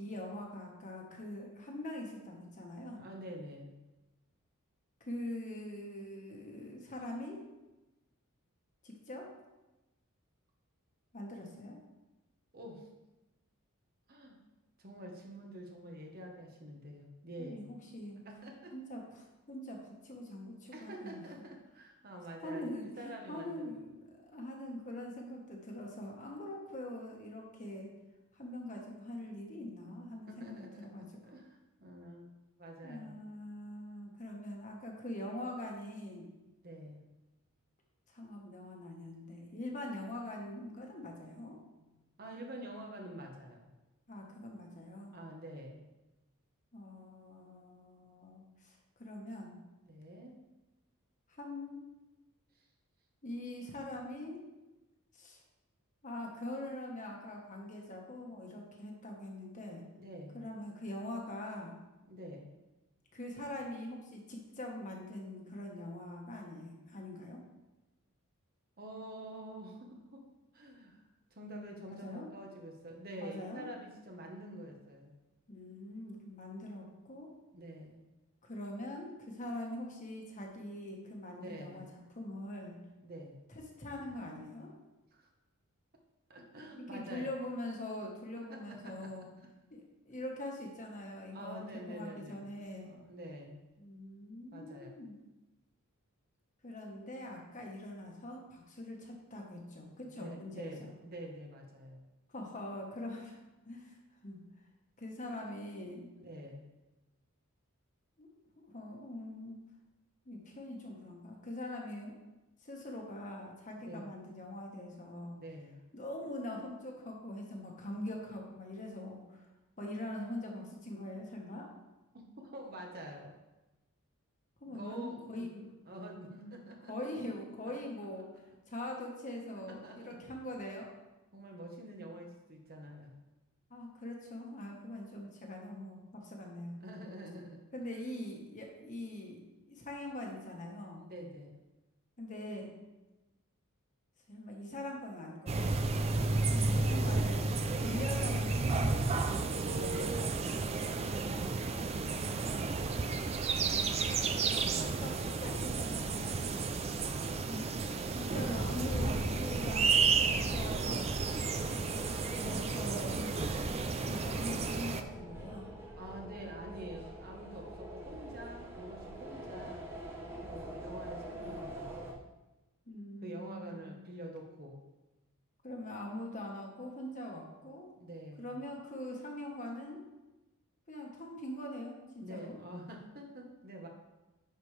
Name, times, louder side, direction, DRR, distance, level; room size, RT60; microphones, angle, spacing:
voice 1, 0.0-3.0 5.0-7.5 8.8-9.3 11.1-11.8 17.4-18.2 18.7-21.2 22.4-23.9 24.2-27.9 28.3-31.1 32.8-36.3 38.1-41.6 44.1-45.1 46.7-49.6 51.3-51.8 53.2-54.4 55.1-55.4 56.0-59.8 60.3-61.8 63.1-67.4 72.0-72.3 73.2-73.7 75.5-77.3 78.4-81.9 82.1-82.8 83.8-84.7 86.8-89.3 89.7-92.9 93.8-95.2 96.6-100.9 102.3-103.4 103.6-104.0 104.2-104.4 105.0-106.1 108.2-108.3 108.6-109.6 110.2-112.1 112.6-115.4 115.9-119.4 119.8-121.7 124.6-125.7 126.9-131.0 133.7-136.8 137.7-141.1 142.2-142.8 144.3-146.0 146.5-149.5 151.1-151.6 153.5-154.3 154.6-156.8 157.5-157.8 158.1-160.0 160.2-161.1 161.7-165.6 172.9-174.0 175.6-177.9 178.4-180.0 180.9-182.6, left 1 dB, 35° left, 0 dB, 1.3 m, -43 dB
voice 2, 3.0-3.8 12.5-12.9 14.1-14.4 14.8-17.7 18.2-18.8 20.7-23.7 30.3-33.2 36.6-37.0 41.8-43.7 45.1-45.9 49.9-50.3 60.0-60.4 62.1-62.5 68.8-70.2 70.5-71.0 71.3-75.1 77.5-78.1 81.3-81.9 83.0-83.4 85.1-85.3 86.3-87.3 88.5-89.1 91.3-92.5 92.8-93.6 94.5-95.0 100.1-102.0 106.2-106.7 113.8-114.1 115.4-115.8 122.1-123.4 124.6-125.5 125.9-126.9 129.6-130.2 131.3-133.1 136.8-137.6 141.1-141.6 147.8-148.0 149.6-150.6 151.7-152.5 156.7-157.2 166.0-169.8 170.4-172.2 173.2-174.8 178.0-178.6 182.2-183.9, right 1 dB, 45° right, 1 dB, 1.1 m, -47 dB
sound 1, 145.5-165.0, right 4 dB, 30° right, 0.4 m, -32 dB
sound 2, 158.4-172.1, right 1 dB, 10° right, 0.9 m, -42 dB
10.5 x 5.0 x 3.3 m, 1.0 s
head